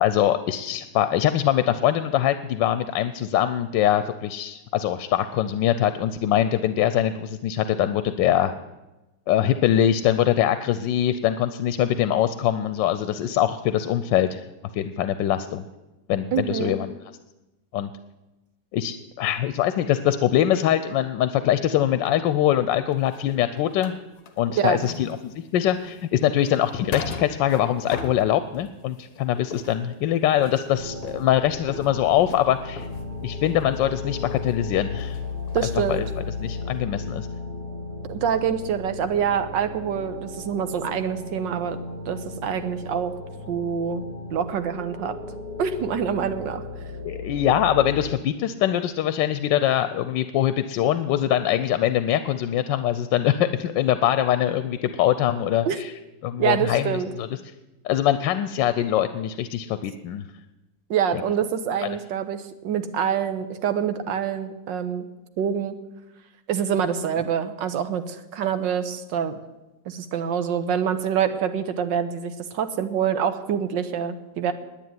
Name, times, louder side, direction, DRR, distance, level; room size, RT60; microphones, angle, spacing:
voice 1, 0.0-8.5 9.3-14.4 14.7-15.6 16.1-16.9 17.7-17.9 18.7-24.0 24.4-32.9 33.2-35.2 35.9-36.1 36.4-37.3 47.0-55.9 56.2-57.3 57.8-60.3 61.1-61.2 61.8-61.9, left 11 dB, 90° left, 12 dB, 1.3 m, -23 dB
voice 2, 16.3-16.7 24.6-24.9 35.5-36.0 38.1-41.8 42.1-43.1 43.5-44.0 44.3-45.2 45.6-46.6 55.7-55.8 56.4-57.1 60.9-65.1 65.4-65.8 66.5-69.4 69.9-74.5, right 8 dB, 90° right, 10 dB, 1.7 m, -26 dB
sound 1, 22.4-24.5 24.8-29.1 29.4-33.9 34.3-34.5 34.9-36.4 36.8-36.9 37.2-37.3, left 5 dB, 65° left, 1.6 m, -39 dB
sound 2, 30.7-48.1, left 3 dB, 65° right, 4.8 m, -35 dB
10.5 x 9.7 x 9.3 m, 1.1 s
omnidirectional pair, 1.9 m